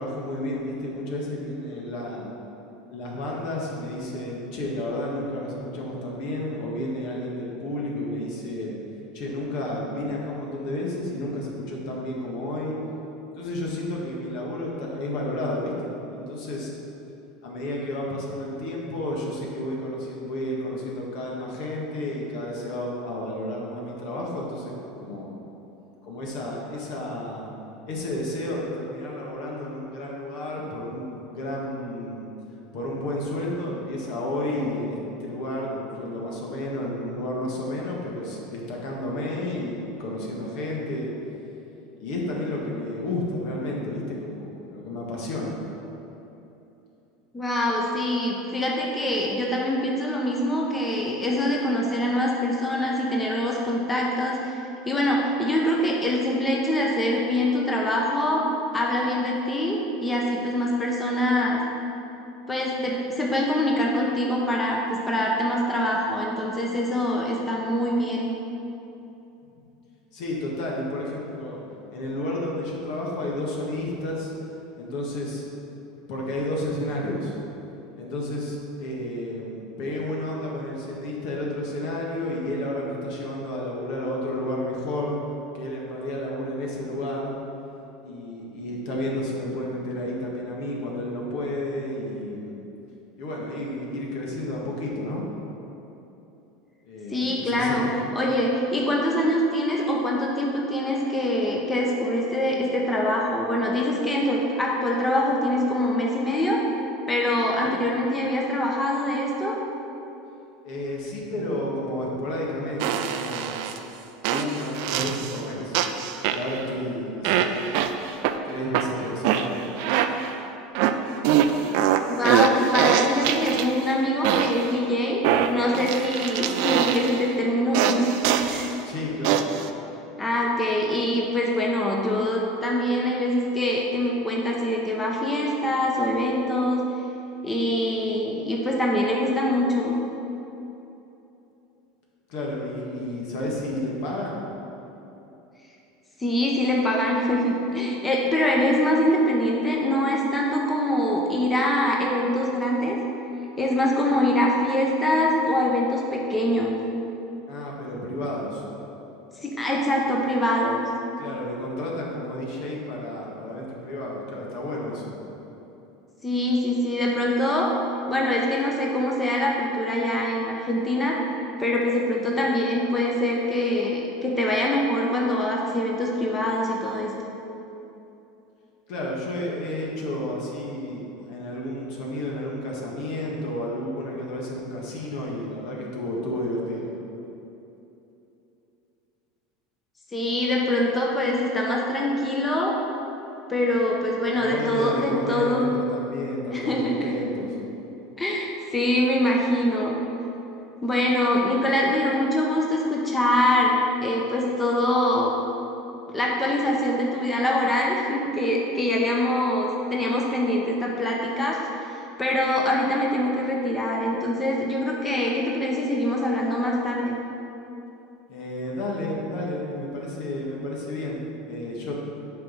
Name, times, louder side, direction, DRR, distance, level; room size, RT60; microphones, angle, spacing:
voice 1, 0.0-2.3 2.9-8.8 9.1-12.8 13.4-16.7 17.4-24.7 25.0-25.3 26.0-27.5 27.9-32.3 32.7-41.1 42.0-45.6 70.1-71.6 71.9-74.3 74.8-75.4 76.1-77.3 78.0-85.2 85.5-87.3 88.0-92.6 93.2-95.3 96.8-97.9 110.6-113.7 114.3-115.8 116.3-117.6 118.4-119.6 128.8-129.4 142.3-144.4 157.5-158.6 161.2-165.1 178.9-186.9 194.3-197.5 218.3-221.2 221.5-221.9, left 1 dB, 65° left, -2 dB, 1.7 m, -31 dB
voice 2, 47.3-58.4 58.7-61.6 62.5-68.3 97.1-106.6 107.1-109.6 122.1-125.2 125.5-128.1 128.5-128.8 130.2-136.8 137.4-140.0 146.2-153.0 153.6-156.8 159.4-160.9 166.2-167.7 168.1-171.2 171.6-177.3 190.1-192.8 193.5-195.8 196.5-197.1 198.2-200.0 200.8-205.3 206.1-211.6 211.9-217.2, left 1 dB, 15° left, -2 dB, 1.0 m, -24 dB
sound 1, 112.8-113.8 114.2-115.4 115.7-116.7 117.2-118.3 118.7-120.4 120.7-123.8 124.2-124.7 125.2-127.2 127.7-128.7 129.2-129.7, right 9 dB, 70° right, 0.4 m, -23 dB
7.5 x 4.7 x 5.6 m, 3.0 s
hypercardioid pair, 95°, 0 cm